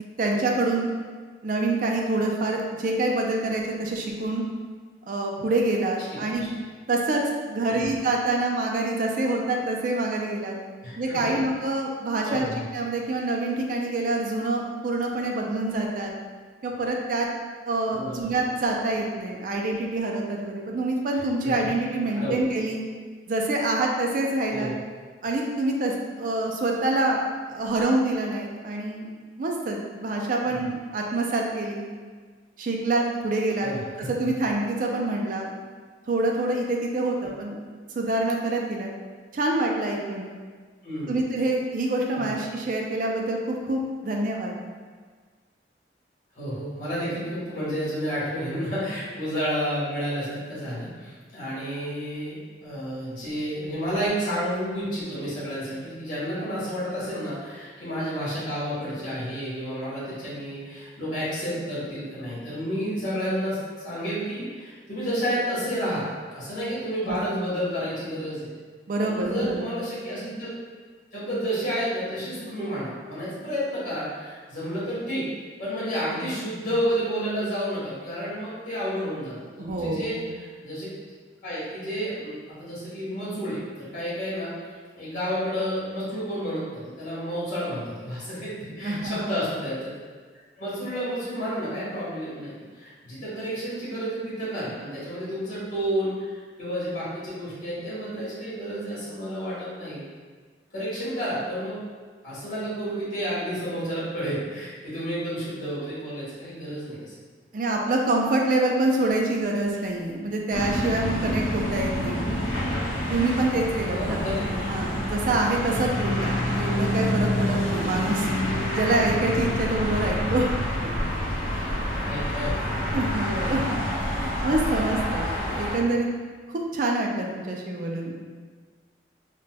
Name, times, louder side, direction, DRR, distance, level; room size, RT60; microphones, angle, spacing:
voice 1, 0.2-0.9 1.4-4.4 5.1-6.5 6.9-7.2 7.5-10.5 11.0-12.5 12.7-16.1 16.6-17.3 17.6-22.8 23.3-24.7 25.2-27.2 27.5-29.1 29.4-31.9 32.6-33.7 34.1-35.5 36.1-37.6 37.9-38.9 39.3-40.3 41.1-44.5 67.1-67.2 68.9-69.7 79.6-80.3 88.8-89.3 107.5-112.3 113.1-118.3 118.7-120.5 121.5-122.0 122.9-123.6 124.1-126.1 126.5-128.1, right 2 dB, 50° right, 0 dB, 0.4 m, -26 dB
voice 2, 10.8-11.4 12.2-12.6 17.9-18.3 21.4-21.7 22.1-22.3 24.5-24.7 30.4-30.7 33.6-34.3 40.8-41.1 42.1-42.3 46.3-63.6 63.8-68.5 69.0-70.5 71.1-75.2 75.6-80.9 81.4-84.5 84.9-89.9 90.6-100.0 100.7-101.8 102.2-107.1 113.9-114.3 122.0-123.0 123.5-123.6, equal, 45° left, -9 dB, 1.2 m, -31 dB
sound 1, 110.5-125.8, equal, 30° left, 0.8 m, -27 dB
4.0 x 2.2 x 2.2 m, 1.5 s
head